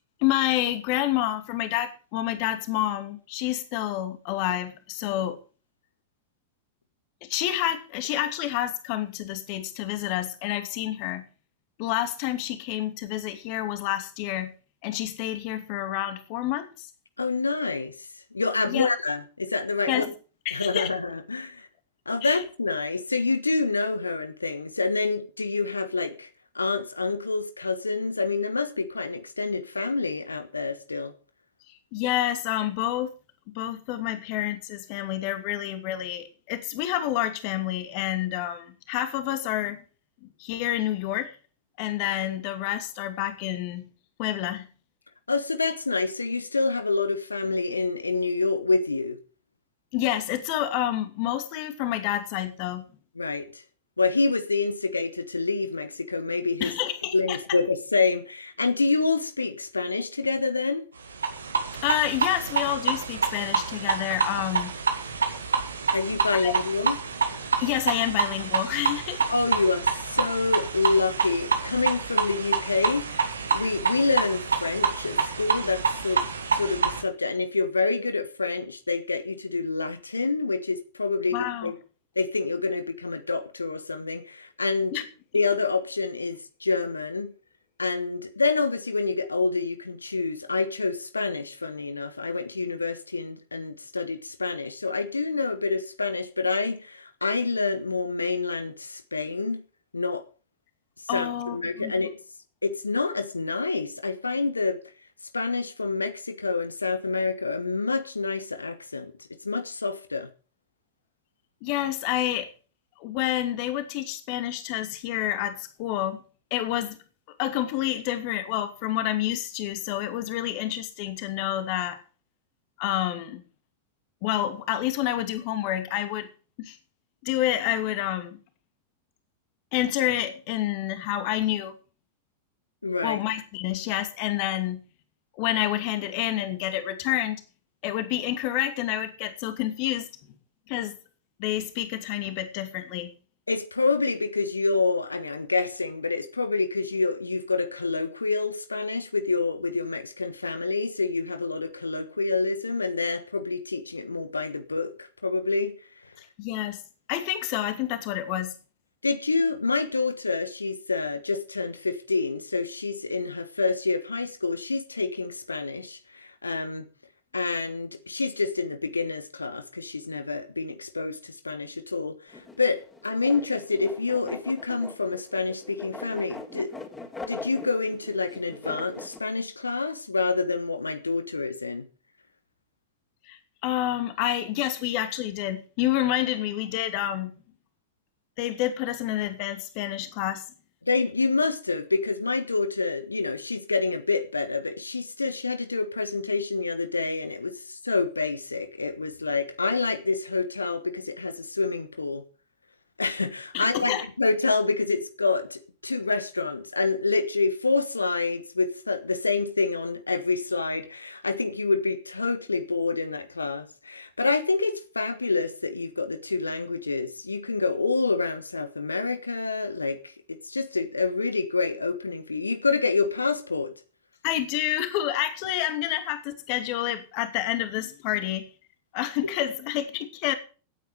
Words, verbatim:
My grandma from my dad, well, my dad's mom, she's still alive. So she had, she actually has come to the States to visit us, and I've seen her. The last time she came to visit here was last year, and she stayed here for around four months. Oh, nice. Your abuela, yeah. Is that the right yes. one? Oh, that's nice. So you do know her and things. And then do you have like aunts, uncles, cousins? I mean, there must be quite an extended family out there still. Yes, um, both both of my parents' family, they're really, really, it's, we have a large family, and um, half of us are here in New York, and then the rest are back in Puebla. Oh, so that's nice. So you still have a lot of family in, in New York with you? Yes, it's a, um, mostly from my dad's side, though. Right. Well, he was the instigator to leave Mexico. Maybe his siblings were the same. And do you all speak Spanish together then? Uh, yes, we all do speak Spanish together. Um, Are you bilingual? Yes, I am bilingual. Oh, you are so lucky. Coming from the U K, we, we learn French at school. That's the, sort of the subject. And if you're very good at French, they get you to do Latin, which is probably... Wow. They think you're going to become a doctor or something. And the other option is German. And then obviously when you get older, you can choose. I chose Spanish, funnily enough. I went to university and, and studied Spanish. So I do know a bit of Spanish, but I I learned more mainland Spain, not South oh. America. And it's it's not as nice. I find the Spanish from Mexico and South America a much nicer accent. It's much softer. Yes, I, when they would teach Spanish to us here at school, it was a complete different, well, from what I'm used to. So it was really interesting to know that, um, well, at least when I would do homework, I would do it, I would um, answer it in how I knew, right. well, my Spanish, yes. And then when I would hand it in and get it returned, it would be incorrect, and I would get so confused because they speak a tiny bit differently. It's probably because you're, I mean, I'm guessing, but it's probably because you you've got a colloquial Spanish with your with your Mexican family, so you have a lot of colloquialism, and they're probably teaching it more by the book, probably. Yes, I think so. I think that's what it was. Did you, my daughter, she's uh, just turned fifteen, so she's in her first year of high school. She's taking Spanish. Um, And she's just in the beginner's class because she's never been exposed to Spanish at all. But I'm interested, if you if you come from a Spanish-speaking family, did, did you go into like an advanced Spanish class rather than what my daughter is in? Um, I yes, we actually did. You reminded me. We did. Um, they did put us in an advanced Spanish class. They, you must have, because my daughter, you know, she's getting a bit better, but she still, she had to do a presentation the other day, and it was so basic. It was like, I like this hotel because it has a swimming pool. I like this hotel because it's got two restaurants, and literally four slides with the same thing on every slide. I think you would be totally bored in that class. But I think it's fabulous that you've got the two languages. You can go all around South America. Like, it's just a, a really great opening for you. You've got to get your passport. I do. Actually, I'm going to have to schedule it at the end of this party because uh, I can't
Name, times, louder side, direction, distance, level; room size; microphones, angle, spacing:
voice 1, 0.2-5.4 7.2-11.2 11.8-14.5 14.8-16.9 18.7-18.9 19.9-20.1 20.4-20.9 22.2-22.4 31.9-33.1 33.5-39.8 40.2-41.3 41.8-43.9 44.2-44.7 49.9-52.8 56.6-57.4 61.8-64.7 66.3-66.6 67.6-69.2 81.3-81.7 84.9-85.0 101.1-101.9 111.6-112.5 113.0-116.2 116.5-117.0 117.4-122.0 122.8-123.4 124.2-126.3 126.6-126.8 127.2-128.4 129.7-131.7 133.0-134.8 135.4-137.4 137.8-140.1 140.7-140.9 141.4-143.1 156.2-156.8 157.1-158.5 183.3-187.3 188.4-190.4 203.5-204.0 224.2-228.5 228.9-230.3, left 13 dB, 45° left, 2.6 m, -28 dB
voice 2, 17.2-20.0 20.5-21.7 22.1-26.3 26.5-31.1 45.3-49.2 53.2-53.6 54.0-56.7 57.1-60.8 65.9-67.0 69.3-76.3 76.5-81.8 82.2-84.9 85.3-87.3 87.8-99.6 99.9-100.2 101.1-102.2 102.6-104.8 105.3-109.1 109.4-110.3 132.8-133.2 143.5-155.7 159.0-166.9 167.3-176.7 177.3-181.9 190.8-202.2 203.0-223.7, left 4 dB, 80° left, 1.2 m, -27 dB
sound 1, 61.1-77.0, right 5 dB, 75° right, 1.8 m, -27 dB
sound 2, 172.3-179.2, left 3 dB, 15° left, 3.5 m, -41 dB
17.0 x 9.4 x 5.1 m
figure-of-eight pair, 90°, 0 cm